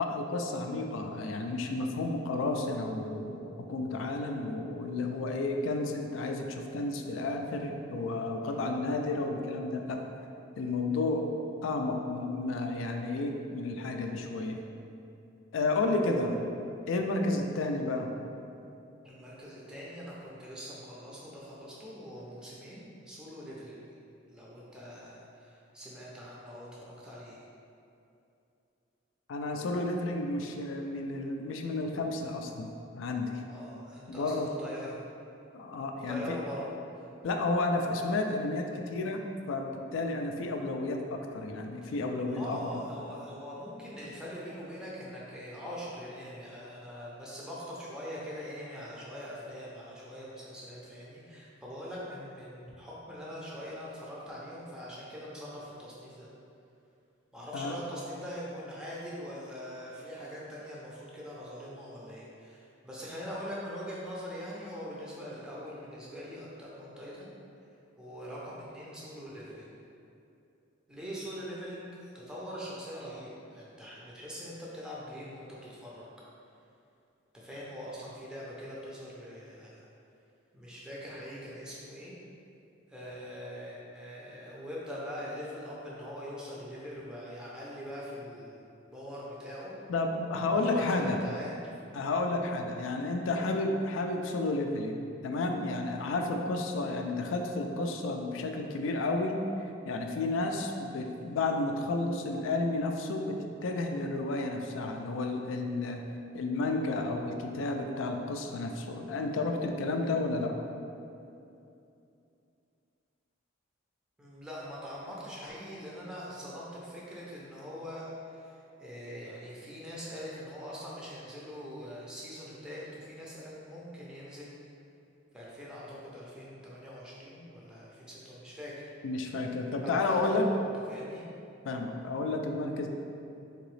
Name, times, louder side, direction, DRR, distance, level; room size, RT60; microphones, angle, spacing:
voice 1, 0.0-10.0 10.6-11.3 11.6-14.6 15.5-16.4 16.9-18.1 29.3-33.4 34.1-34.5 35.5-36.4 37.2-42.8 57.5-57.7 89.9-91.2 91.9-99.4 99.9-106.0 106.3-110.5 129.0-130.5 131.7-132.9, left 2 dB, 80° left, 3 dB, 0.4 m, -31 dB
voice 2, 8.4-8.7 10.5-10.8 19.0-23.8 24.3-27.4 33.5-35.1 35.9-37.0 41.8-41.9 42.3-56.3 57.3-67.3 68.0-69.7 70.9-76.1 77.3-79.9 80.5-82.1 82.9-89.7 90.6-91.7 93.3-93.5 114.2-124.5 125.3-128.9 129.8-130.5 130.9-131.2, equal, 5° right, -7 dB, 0.5 m, -43 dB
3.8 x 2.9 x 3.1 m, 2.7 s
head